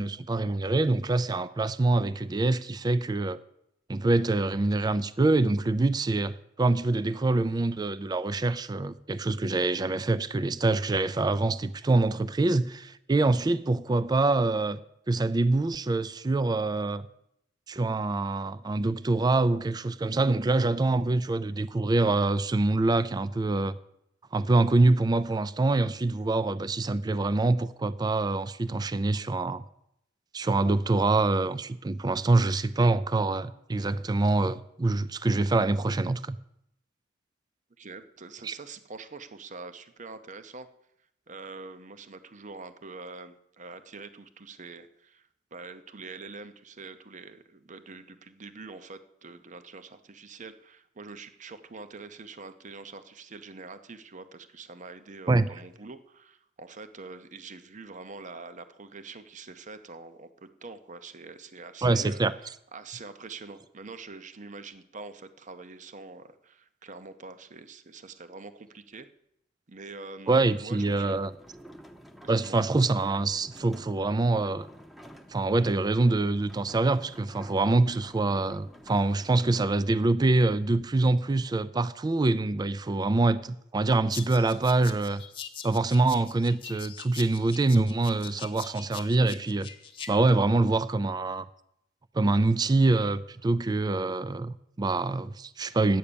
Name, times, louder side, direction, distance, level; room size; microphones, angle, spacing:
voice 1, 0.0-3.4 3.9-14.8 15.1-17.0 17.7-23.7 24.3-29.6 30.3-36.4 38.4-38.5 55.3-55.5 61.8-62.3 70.3-71.3 72.3-74.7 75.3-85.2 85.6-89.7 90.1-91.5 92.1-96.0, right 2 dB, 20° right, 0.4 m, -25 dB
voice 2, 37.8-40.7 41.3-62.2 62.7-69.1 69.7-71.2 72.2-72.6, right 4 dB, 40° right, 0.7 m, -45 dB
sound 1, 70.7-79.6, equal, ahead, 0.8 m, -50 dB
sound 2, 84.1-90.1, left 7 dB, 30° left, 1.1 m, -43 dB
10.0 x 8.4 x 6.9 m
head